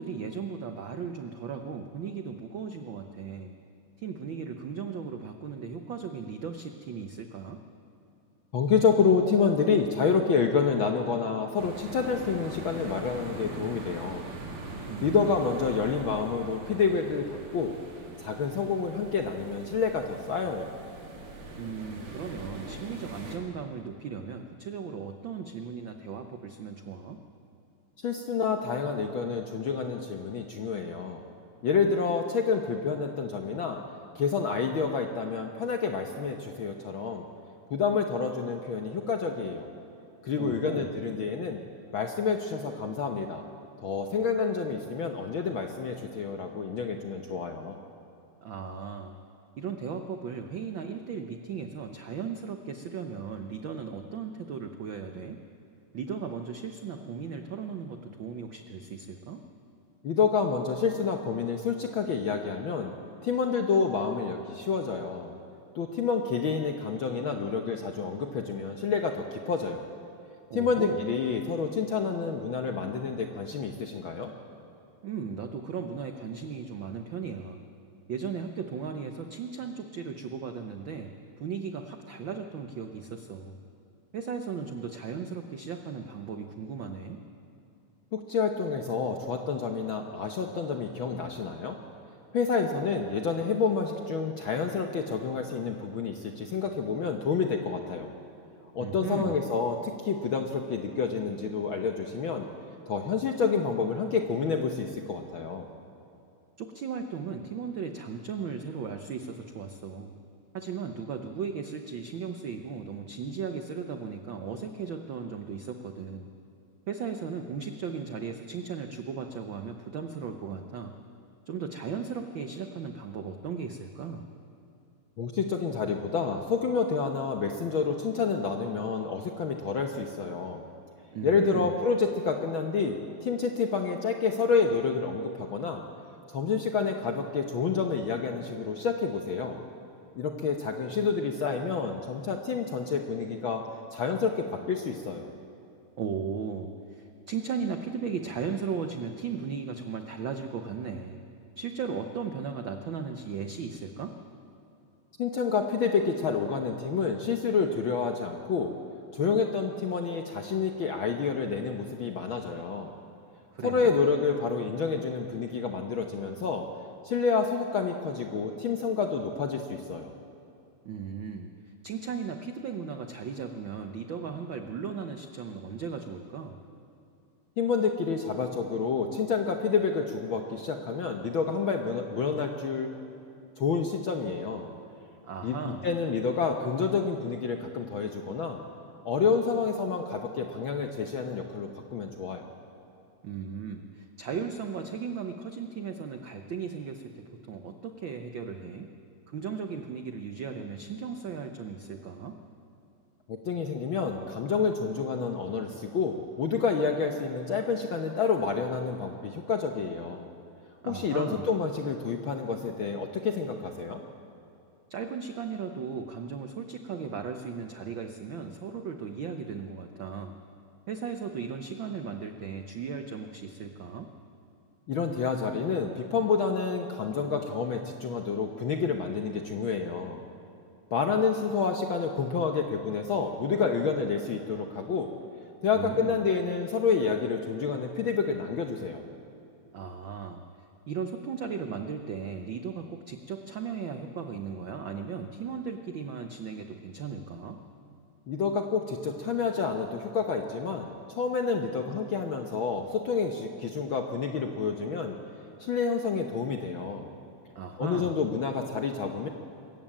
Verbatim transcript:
우리 예전보다 말을 좀 덜하고 분위기도 무거워진 것 같아. 팀 분위기를 긍정적으로 바꾸는데 효과적인 리더십 팀이 있을까? 정기적으로 팀원들이 자유롭게 의견을 나누거나 서로 칭찬할 수 있는 시간을 마련하는 게 도움이 돼요. 리더가 먼저 열린 마음으로 피드백을 받고 작은 성공을 함께 나누면 신뢰가 더 쌓여요. 음, 그러면 심리적 안정감을 높이려면 구체적으로 어떤 질문이나 대화법을 쓰면 좋아? 실수나 다양한 의견을 존중하는 질문이 중요해요. 예를 들어, 최근 불편했던 점이나 개선 아이디어가 있다면 편하게 말씀해 주세요처럼 부담을 덜어주는 표현이 효과적이에요. 그리고 의견을 들은 뒤에는 말씀해 주셔서 감사합니다. 더 생각난 점이 있으면 언제든 말씀해 주세요라고 인정해 주면 좋아요. 아, 이런 대화법을 회의나 일 대일 미팅에서 자연스럽게 쓰려면 리더는 어떤 태도를 보여야 돼? 리더가 먼저 실수나 고민을 털어놓는 것도 도움이 혹시 될 수 있을까? 리더가 먼저 실수나 고민을 솔직하게 이야기하면 팀원들도 마음을 열기 쉬워져요. 또 팀원 개개인의 감정이나 노력을 자주 언급해주면 신뢰가 더 깊어져요. 오호. 팀원들끼리 서로 칭찬하는 문화를 만드는 데 관심이 있으신가요? 음, 나도 그런 문화에 관심이 좀 많은 편이야. 예전에 학교 동아리에서 칭찬 쪽지를 주고받았는데 분위기가 확 달라졌던 기억이 있었어. 회사에서는 좀 더 자연스럽게 시작하는 방법이 궁금하네. 쪽지 활동에서 좋았던 점이나 아쉬웠던 점이 기억나시나요? 회사에서는 예전에 해본 방식 중 자연스럽게 적용할 수 있는 부분이 있을지 생각해보면 도움이 될 것 같아요. 어떤 음흠. 상황에서 특히 부담스럽게 느껴지는지도 알려주시면 더 현실적인 방법을 함께 고민해 볼 수 있을 것 같아요. 쪽지 활동은 팀원들의 장점을 새로 알 수 있어서 좋았어. 하지만 누가 누구에게 쓸지 신경 쓰이고 너무 진지하게 쓰려다 보니까 어색해졌던 점도 있었거든. 회사에서는 공식적인 자리에서 칭찬을 주고받자고 하면 부담스러울 것 같아. 좀 더 자연스럽게 시작하는 방법 어떤 게 있을까? 공식적인 자리보다 소규모 대화나 메신저로 칭찬을 나누면 어색함이 덜할 수 있어요. 예를 들어 음, 프로젝트가 끝난 뒤 팀 채팅방에 짧게 서로의 노력을 언급하거나 점심시간에 가볍게 좋은 점을 이야기하는 식으로 시작해 보세요. 이렇게 작은 시도들이 쌓이면 점차 팀 전체 분위기가 자연스럽게 바뀔 수 있어요. 오, 칭찬이나 피드백이 자연스러워지면 팀 분위기가 정말 달라질 것 같네. 실제로 어떤 변화가 나타나는지 예시 있을까? 칭찬과 피드백이 잘 오가는 팀은 실수를 두려워하지 않고 조용했던 팀원이 자신있게 아이디어를 내는 모습이 많아져요. 그래. 서로의 노력을 바로 인정해주는 분위기가 만들어지면서 신뢰와 소속감이 커지고 팀 성과도 높아질 수 있어요. 음, 칭찬이나 피드백 문화가 자리 잡으면 리더가 한 발 물러나는 시점은 언제가 좋을까? 팀원들끼리 자발적으로 칭찬과 피드백을 주고받기 시작하면 리더가 한 발 물러날 줄 좋은 시점이에요. 이, 아하, 이때는 리더가 긍정적인 분위기를 가끔 더해주거나 어려운 상황에서만 가볍게 방향을 제시하는 역할로 바꾸면 좋아요. 음, 자율성과 책임감이 커진 팀에서는 갈등이 생겼을 때 보통 어떻게 해결을 해? 긍정적인 분위기를 유지하려면 신경 써야 할 점이 있을까? 갈등이 생기면 감정을 존중하는 언어를 쓰고 모두가 이야기할 수 있는 짧은 시간을 따로 마련하는 방법이 효과적이에요. 혹시 이런 아하. 소통 방식을 도입하는 것에 대해 어떻게 생각하세요? 짧은 시간이라도 감정을 솔직하게 말할 수 있는 자리가 있으면 서로를 더 이해하게 되는 것 같아. 회사에서도 이런 시간을 만들 때 주의할 점 혹시 있을까? 이런 대화 자리는 비판보다는 감정과 경험에 집중하도록 분위기를 만드는 게 중요해요. 말하는 순서와 시간을 공평하게 배분해서 모두가 의견을 낼 수 있도록 하고 대화가 끝난 음, 뒤에는 서로의 이야기를 존중하는 피드백을 남겨주세요. 아, 이런 소통 자리를 만들 때 리더가 꼭 직접 참여해야 효과가 있는 거야? 아니면 팀원들끼리만 진행해도 괜찮을까? 리더가 꼭 직접 참여하지 않아도 효과가 있지만 처음에는 리더가 함께 하면서 소통의 기- 기준과 분위기를 보여주면 신뢰 형성에 도움이 돼요. 어느 아하. 정도 문화가 자리 잡으면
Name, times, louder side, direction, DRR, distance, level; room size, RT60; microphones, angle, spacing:
voice 1, 0.0-3.5 4.0-7.6 14.9-15.4 21.5-27.2 40.4-40.9 48.4-49.2 49.6-55.4 55.9-59.4 70.5-71.0 75.0-77.6 78.1-81.1 81.4-83.6 84.1-87.2 98.8-99.4 106.6-110.1 110.5-116.3 116.9-120.9 121.5-124.2 131.1-131.8 146.0-151.2 151.6-154.1 163.5-163.9 170.8-171.5 171.8-176.6 185.2-185.9 193.2-197.1 197.5-198.9 199.3-202.4 210.8-211.5 214.9-220.4 220.9-224.1 235.7-236.2 239.7-240.4 240.9-247.6 257.5-258.2, right 6 dB, 80° right, 6 dB, 1.0 m, -36 dB
voice 2, 8.5-14.2 15.0-17.7 18.2-20.7 28.0-31.2 31.6-33.8 34.1-37.2 37.7-39.7 40.2-41.6 41.9-43.4 43.8-47.8 60.0-62.9 63.2-65.3 65.7-69.8 70.5-74.3 88.1-91.8 92.3-98.1 98.7-102.5 102.9-105.7 125.2-130.6 131.2-135.8 136.3-139.6 140.2-143.6 143.9-145.3 155.2-158.7 159.1-162.9 163.6-166.7 167.0-170.1 177.6-182.9 183.6-184.7 185.4-188.6 189.0-192.4 203.3-210.3 210.8-214.0 224.9-230.2 230.9-235.1 235.6-239.0 248.3-255.2 255.6-257.1 257.8-259.3, left 5 dB, 65° left, 4 dB, 1.2 m, -28 dB
sound 1, 11.6-23.4, right 2 dB, 60° right, 3.3 m, -42 dB
23.5 x 14.5 x 8.9 m, 2.6 s
omnidirectional pair, 3.4 m